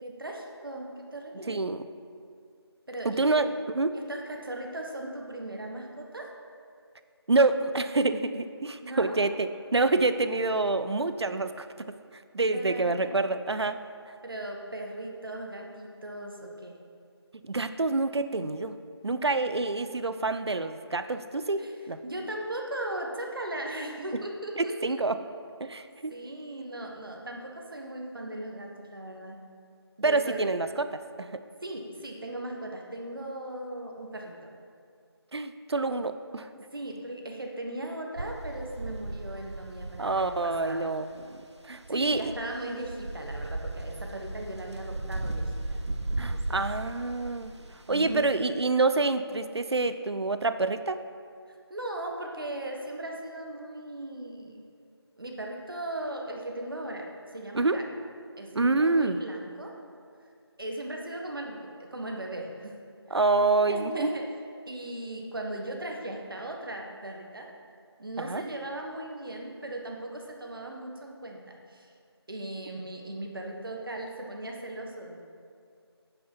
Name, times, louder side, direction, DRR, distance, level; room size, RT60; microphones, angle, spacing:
voice 1, 0.0-1.6 2.9-3.4 3.9-6.3 8.8-9.2 12.4-13.2 14.2-16.7 21.6-21.7 22.0-24.8 26.1-29.4 30.0-30.6 31.6-34.5 36.7-40.9 41.9-46.6 47.9-48.2 51.5-54.6 55.2-57.1 57.3-57.9 58.4-59.7 60.6-62.7 63.1-63.2 63.7-64.2 64.7-67.5 68.0-71.9 72.3-75.2, right 1 dB, 55° right, 1 dB, 1.4 m, -38 dB
voice 2, 1.5-1.9 3.0-4.0 7.3-13.8 17.4-18.8 19.0-22.0 24.6-25.2 25.6-26.1 30.0-31.4 35.3-36.7 40.0-41.4 41.6-42.3 46.2-47.5 47.9-51.0 57.5-57.8 58.6-59.2 63.1-64.1 68.2-68.4, right 3 dB, 75° right, 11 dB, 0.6 m, -27 dB
sound 1, 38.2-48.3, right 2 dB, 90° right, 0.9 m, -36 dB
9.2 x 5.7 x 5.5 m, 2.3 s
figure-of-eight pair, 170°, 14 cm